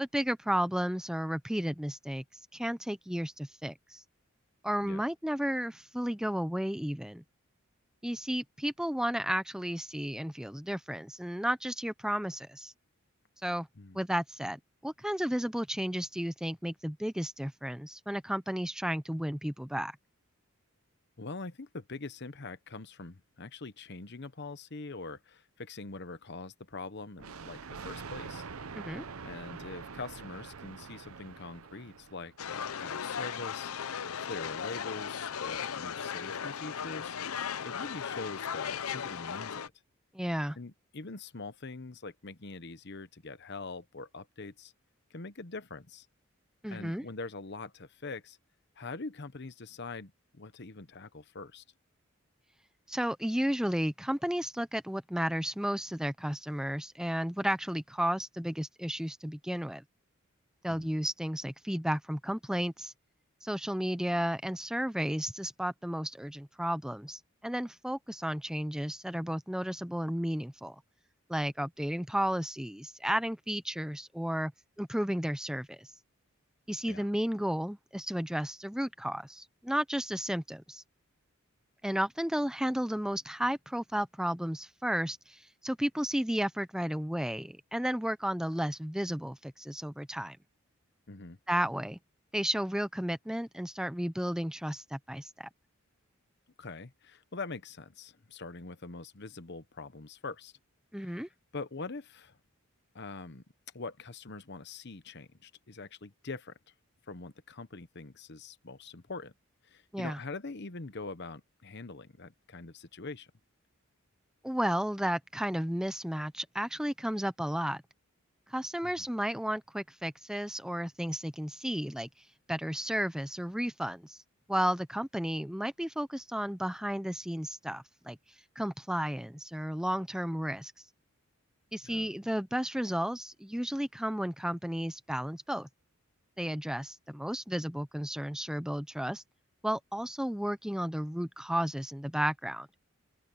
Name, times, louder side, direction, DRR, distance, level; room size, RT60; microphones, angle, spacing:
voice 1, 0.0-2.2 2.5-4.0 4.6-7.2 8.0-12.7 13.4-13.7 13.9-20.0 28.7-29.0 40.1-40.6 46.6-47.1 52.9-59.8 60.6-62.9 63.4-70.8 71.3-74.5 74.8-75.9 76.7-80.8 81.8-90.4 91.5-92.0 92.3-95.5 100.9-101.3 109.9-110.2 114.4-117.8 118.5-122.1 122.5-124.2 124.5-128.2 128.6-130.7 131.7-135.7 136.4-139.2 139.6-142.7, equal, 5° right, 0.6 m, -33 dB
voice 2, 21.2-28.5 29.2-37.2 37.6-39.7 40.5-44.7 45.1-46.1 46.7-48.4 48.8-51.6 60.7-60.9 76.9-77.1 91.1-91.4 96.6-100.5 101.0-101.3 101.5-102.4 102.9-103.4 103.7-106.6 107.1-109.3 109.6-113.3 118.8-118.9 131.8-132.1, left 3 dB, 50° left, 1.0 m, -43 dB
Thunder, 27.2-32.5, right 5 dB, 85° right, 0.8 m, -45 dB
sound 1, 32.4-39.7, left 7 dB, 90° left, 0.7 m, -37 dB
open air
head